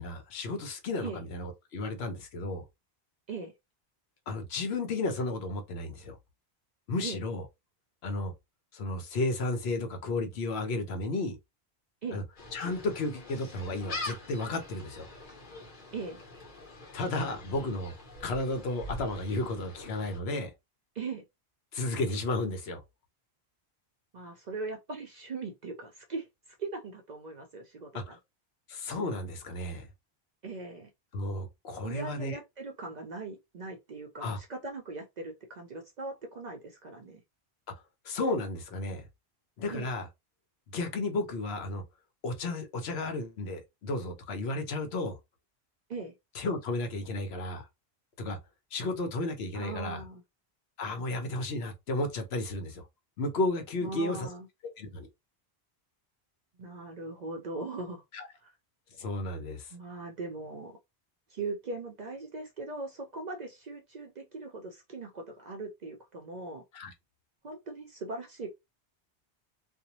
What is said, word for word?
な、仕事好きなのかみええ。たいなこと言われたんですけど、ええ。あの、自分的にはそんなこと思ってないんですよ。むええ。しろ、あの、その生産性とかクオリティを上げるために、あの、ええ。ちゃんと休憩取った方がいいのは絶対分かってるんですよ。ええ。ただ、僕の体と頭が言うことを聞かないので、ええ。続けてしまうんですよ。まあ、それをやっぱり趣味っていうか、好き好きなんだと思いますよ、仕事が。あ、そうなんですかね。ええ。もう、これはね、嫌でやってる感がないないっていうか、あ、仕方なくやってるって感じが伝わってこないですからね。あ、そうなんですかね。だええ。から、逆に僕は、あの、お茶でお茶があるんで、どうぞとか言われちゃうと、ええ。手を止めなきゃいけないから、とか、仕事を止めなきゃいけあないから、あ。ああ、もうやめて欲しいなって思っちゃったりするんですよ。向こうが休憩を誘っああ、てくれてるのに。なるほど。そうなんです。まあ、でも、休憩も大事ですけど、そこまで集中できるほど好きなことがあるっていうことも、はい。ほんとに素晴らしい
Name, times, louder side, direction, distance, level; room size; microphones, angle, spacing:
voice 1, 0.0-2.6 4.3-6.2 6.9-7.5 8.0-8.3 8.7-11.4 12.1-12.2 12.5-15.1 16.9-17.9 18.2-20.5 21.7-22.8 27.9-28.2 28.7-29.9 31.1-32.4 34.2-34.4 38.0-39.0 39.6-40.1 40.7-41.8 42.2-45.2 46.3-47.7 48.2-48.4 48.7-50.0 50.8-52.8 53.2-54.3 54.8-55.1 58.1-58.3 59.0-59.7 66.7-66.9, left 2 dB, 70° left, 0.9 m, -33 dB
Gull seagull, 12.4-20.2, left 2 dB, 50° left, 1.1 m, -44 dB
voice 2, 24.1-28.2 30.4-30.9 31.8-37.2 39.7-39.8 45.9-46.1 49.5-50.2 53.8-54.5 56.6-58.0 58.4-58.5 59.7-60.8 61.3-66.6 67.4-68.5, right 3 dB, 55° right, 0.5 m, -40 dB
2.6 x 2.0 x 2.9 m
omnidirectional pair, 1.1 m